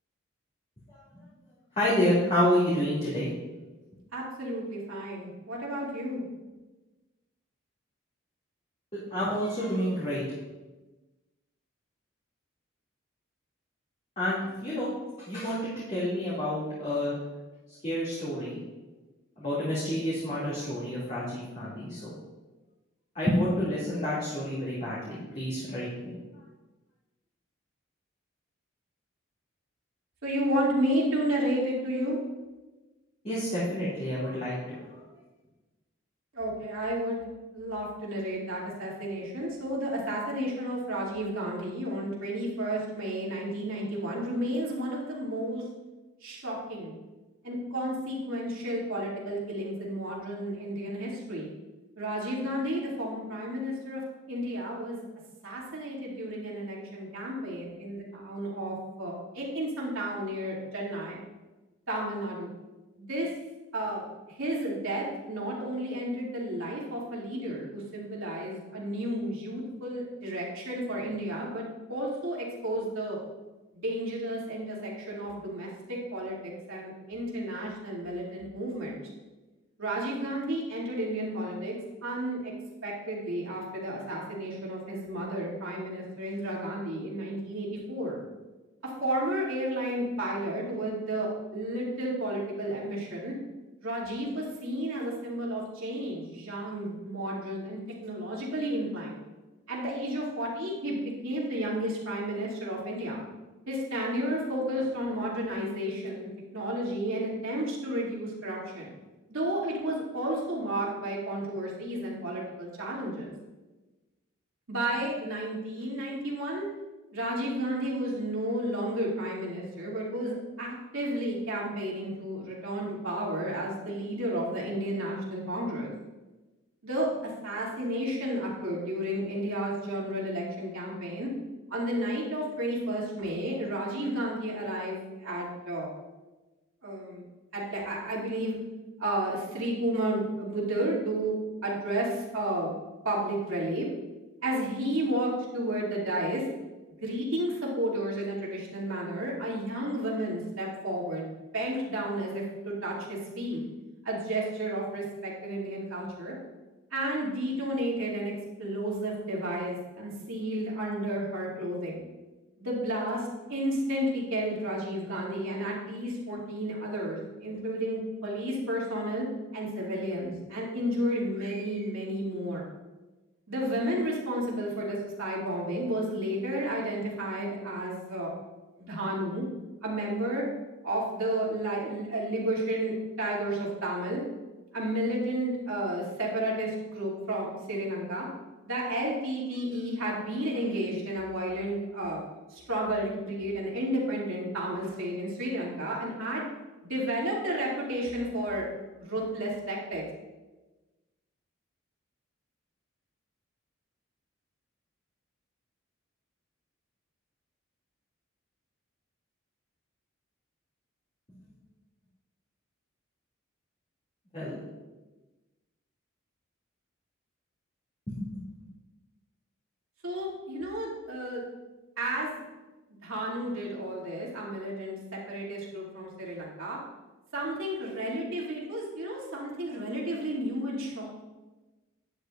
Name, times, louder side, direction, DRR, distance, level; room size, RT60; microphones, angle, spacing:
voice 1, 1.8-3.3 8.9-10.2 14.2-14.9 15.2-17.1 17.8-18.6 19.4-22.2 23.1-26.2 33.2-35.0 214.3-214.6 218.1-218.4, left 1 dB, 30° left, -10 dB, 2.5 m, -29 dB
voice 2, 4.1-6.2 30.2-32.2 36.3-37.3 37.5-45.6 46.2-46.9 47.4-51.5 52.0-54.0 54.3-55.0 55.4-61.2 61.9-62.5 62.9-63.3 63.7-71.6 71.9-73.2 73.7-79.0 79.8-81.8 82.0-82.5 82.8-88.2 88.8-93.3 93.8-99.2 99.7-103.2 103.7-108.9 109.3-113.3 114.7-116.7 117.1-125.9 126.8-127.1 127.4-131.3 131.7-135.9 136.8-137.3 137.5-138.6 139.0-141.3 141.6-142.7 143.0-143.9 144.4-146.4 147.0-153.6 154.0-156.3 156.9-158.3 158.6-162.0 162.6-169.3 169.5-172.7 173.5-178.3 178.8-179.4 179.8-180.4 180.8-184.2 184.7-188.3 188.6-192.2 192.5-196.4 196.8-198.7 199.0-200.0 220.0-221.4 222.0-222.4 223.0-226.8 227.3-231.2, right 1 dB, 85° right, -5 dB, 2.8 m, -32 dB
11.5 x 9.6 x 2.6 m, 1.1 s
head